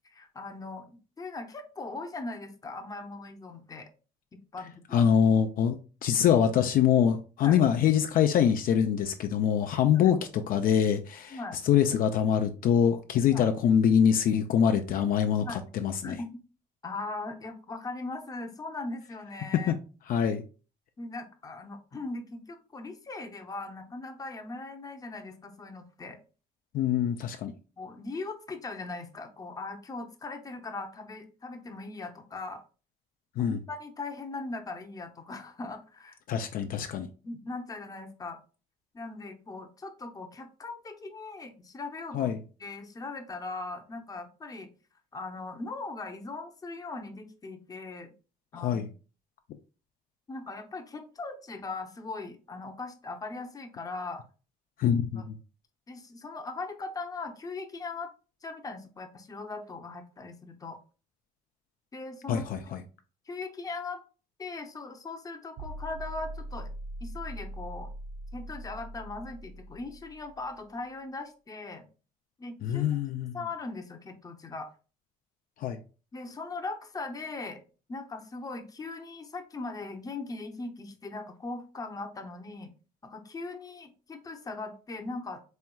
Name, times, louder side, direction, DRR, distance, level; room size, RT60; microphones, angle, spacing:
voice 1, 0.0-3.9 4.3-5.1 7.4-7.6 9.9-10.1 11.3-11.6 13.3-13.5 15.4-15.6 16.0-16.4 16.8-19.7 21.0-26.2 27.8-32.6 33.5-36.2 37.2-38.4 38.9-42.3 42.6-44.7 45.1-48.1 48.5-48.9 50.3-54.2 55.1-55.2 55.9-58.1 58.4-60.8 61.9-62.5 63.3-64.0 64.4-66.7 67.0-67.9 68.3-71.9 72.4-72.9 73.3-74.7 76.1-77.6 77.9-82.7 83.0-85.4, left 3 dB, 20° left, 5 dB, 0.7 m, -39 dB
voice 2, 4.9-16.2 19.5-19.8 20.1-20.4 26.7-27.5 33.4-33.6 36.3-37.1 42.1-42.4 48.5-48.9 54.8-55.4 62.3-62.8 72.6-73.4 75.6-75.8, left 8 dB, 60° left, 6 dB, 0.4 m, -24 dB
sound 1, 65.6-70.6, right 1 dB, 65° right, 0.5 m, -41 dB
4.4 x 3.4 x 2.3 m, 0.35 s
cardioid pair, 110°, 17 cm